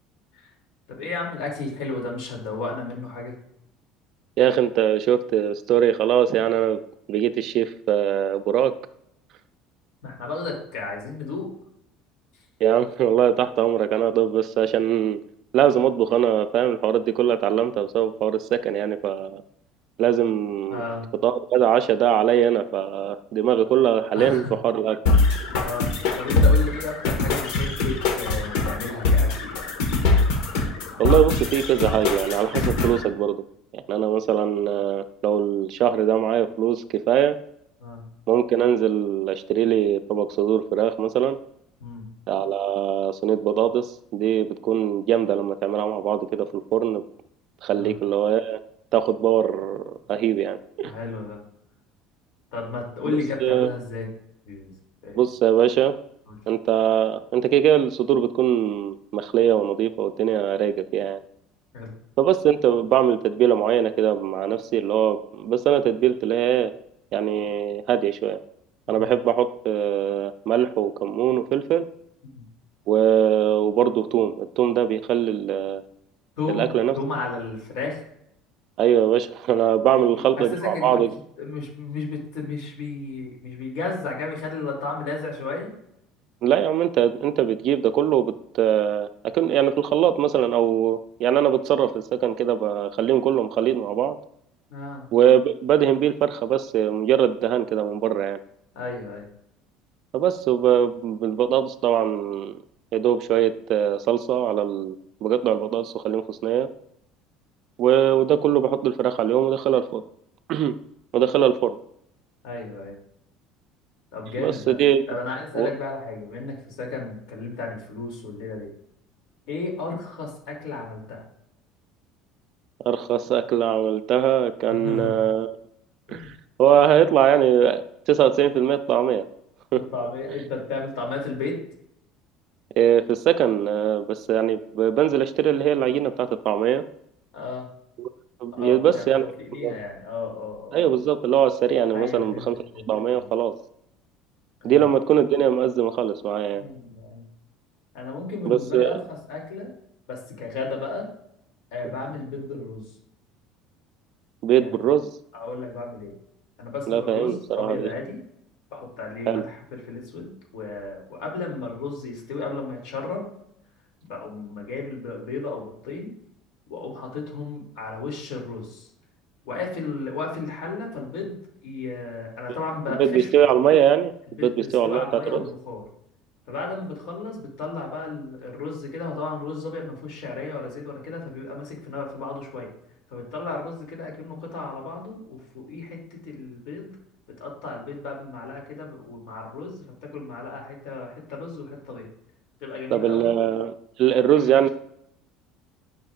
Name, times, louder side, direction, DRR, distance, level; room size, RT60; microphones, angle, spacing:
voice 1, 0.9-3.4 10.0-11.5 20.7-21.0 24.1-24.5 25.6-25.9 26.2-29.7 37.8-38.0 41.8-42.0 47.7-47.9 50.8-51.4 52.5-54.1 54.5-54.7 55.0-55.2 56.3-56.4 61.7-61.9 69.0-69.1 72.3-72.4 76.4-78.1 80.5-81.1 81.4-85.7 94.7-95.1 98.7-99.3 112.4-113.0 114.1-114.7 115.1-118.7 119.5-121.2 124.7-125.1 126.1-126.3 129.9-131.5 137.3-137.7 138.5-140.8 141.9-142.5 142.7-142.9 143.1-143.3 144.6-144.9 146.5-147.2 147.9-149.0 149.3-149.7 150.1-151.1 151.7-152.8 154.6-154.7 155.3-156.1 156.6-158.2 158.7-163.3 164.0-166.1 166.7-168.9 169.4-171.4 171.6-173.3 174.4-175.8 176.5-182.7 183.1-186.0 186.2-186.9 187.4-189.8 190.1-192.1 192.6-193.3 194.1-194.5, left 3 dB, 70° left, 0 dB, 2.7 m, -33 dB
voice 2, 4.4-6.8 7.1-8.7 12.6-15.2 15.5-19.4 20.0-20.8 21.2-25.0 31.0-33.4 33.7-37.4 38.3-41.4 42.3-43.9 44.1-47.0 47.6-48.6 48.9-50.9 53.1-53.7 55.2-55.9 56.5-61.2 62.2-66.7 67.1-68.4 68.9-71.8 72.9-75.8 76.5-76.9 78.8-81.1 86.4-91.9 92.2-94.2 95.1-98.4 100.1-102.5 102.9-104.9 105.2-106.7 107.8-110.0 110.5-110.7 111.1-111.8 114.4-115.0 115.5-115.7 122.9-125.5 126.1-126.3 126.6-129.2 129.7-129.8 132.8-136.8 138.0-138.1 138.4-139.8 140.7-142.6 142.9-143.5 144.6-146.6 148.5-149.0 154.4-155.1 156.9-157.9 159.3-159.4 172.9-174.1 174.4-175.4 192.9-194.7, right 10 dB, 45° right, 12 dB, 0.4 m, -21 dB
sound 1, 25.1-33.0, left 3 dB, 90° left, 1.5 m, -22 dB
10.5 x 5.8 x 2.5 m, 0.74 s
cardioid pair, 160°, 0 cm